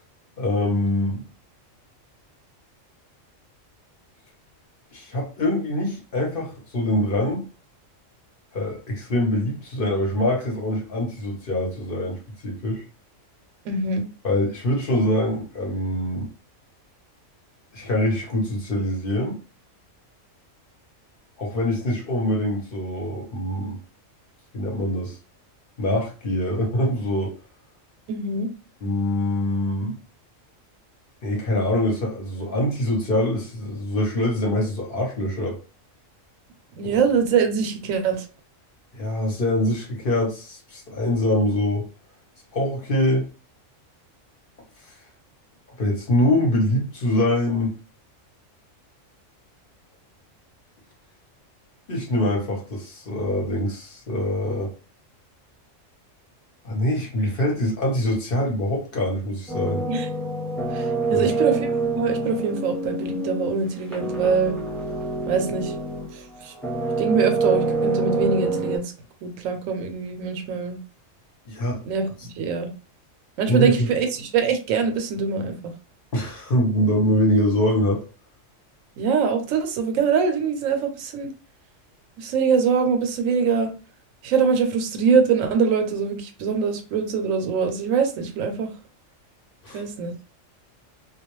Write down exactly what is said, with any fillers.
Ähm, ich habe irgendwie nicht einfach so den Drang, äh, extrem beliebt zu sein, aber ich mag es jetzt auch nicht antisozial zu sein, spezifisch. Mhm. Weil ich würde schon sagen, ähm, ich kann richtig gut sozialisieren, auch wenn ich es nicht unbedingt so, hm, wie nennt man das, nachgehe. So, Mhm. hm, nee, keine Ahnung, das, also so antisozial ist, solche Leute sind ja meistens so Arschlöcher. Ja, das ist ja in sich geklärt. Ja, ist sehr in sich gekehrt, ist ein bisschen einsam, so, ist auch okay. Aber jetzt nur um beliebt zu sein, ich nehme einfach das äh, Dings. Äh, ah nee, ich, mir gefällt dieses Antisozial überhaupt gar nicht, muss ich sagen. Also ich bin auf jeden Fall, ich bin auf jeden Fall auch bei beliebt, aber unintelligent, weil, weiß nicht, ich denke mir öfter auch, ich könnte mit weniger Intelligenz gut klarkommen, irgendwie. Manchmal Ja, nervt mich eher. Manchmal denke ich, ich wäre echt, ich wäre echt gerne ein bisschen dümmer einfach. und da man weniger Sorgen hat. Ja, auch das, aber generell irgendwie sind einfach ein bisschen, ein bisschen weniger Sorgen, ein bisschen weniger. Ich werde auch manchmal frustriert, wenn andere Leute so wirklich besonders blöd sind oder so. Also ich weiß nicht, ich will einfach, ich weiß nicht.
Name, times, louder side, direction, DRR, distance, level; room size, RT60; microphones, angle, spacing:
voice 1, 0.4-1.2 4.9-7.4 8.5-12.8 14.2-16.3 17.7-19.4 21.4-23.8 24.5-25.2 25.8-27.3 28.8-30.0 31.2-35.5 36.9-37.0 38.9-41.9 42.5-43.3 45.8-47.8 51.9-54.7 56.6-59.8 61.1-61.3 71.5-71.8 73.5-73.9 76.1-78.0 89.6-89.8, left 1 dB, 50° left, -1 dB, 0.9 m, -24 dB
voice 2, 13.7-14.0 28.1-28.5 36.8-38.2 59.9-60.1 60.7-60.8 61.1-64.5 65.3-65.7 66.4-66.5 67.0-68.9 69.2-70.8 71.8-72.7 73.4-75.5 79.0-81.3 82.2-83.7 84.2-88.7 89.7-90.1, right 5 dB, 85° right, 7 dB, 1.0 m, -23 dB
sound 1, 59.5-66.2 66.6-68.8, right 3 dB, ahead, 0.7 m, -26 dB
2.3 x 2.2 x 3.0 m, 0.35 s
omnidirectional pair, 1.3 m